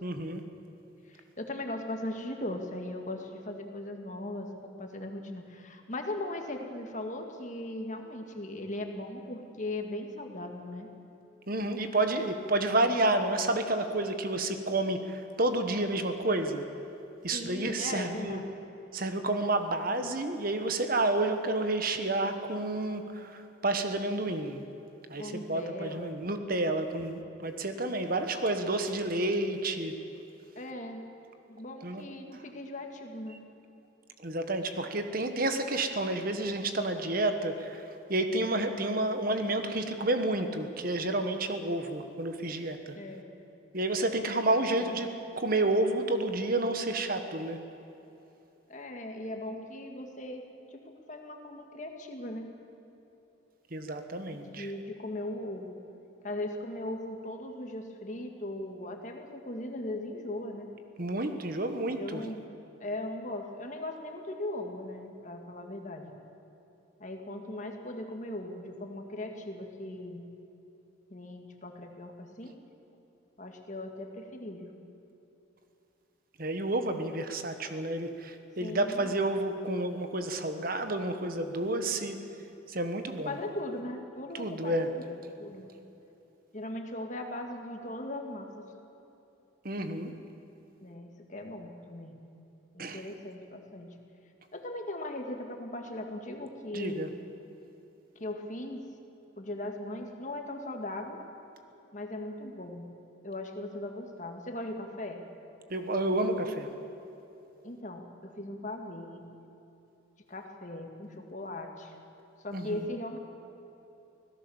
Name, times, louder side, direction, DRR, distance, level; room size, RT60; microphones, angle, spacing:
voice 1, 0.0-0.4 11.5-16.6 17.2-18.4 18.9-24.6 25.1-29.9 31.8-32.0 34.2-43.0 43.7-47.6 53.7-54.7 61.0-62.2 76.4-82.2 82.7-83.4 84.3-84.9 89.6-90.1 92.8-93.0 96.7-97.1 105.7-106.7 112.5-112.8, right 2 dB, 45° right, 7 dB, 1.4 m, -30 dB
voice 2, 1.1-4.5 4.8-10.9 17.3-18.6 25.1-26.3 30.6-31.0 31.5-33.4 43.0-43.3 44.8-44.9 48.7-52.5 54.3-55.8 56.2-60.7 62.0-62.4 62.8-66.1 67.0-70.3 71.1-72.6 73.4-74.7 76.8-77.1 78.6-79.1 83.3-85.7 86.5-88.6 90.8-92.2 92.7-94.0 94.5-97.2 98.2-98.8 99.4-101.2 101.9-102.9 103.2-105.2 107.6-109.2 110.3-111.9 112.4-113.2, left 1 dB, 40° left, 4 dB, 2.0 m, -39 dB
25.5 x 17.0 x 7.2 m, 3.0 s
head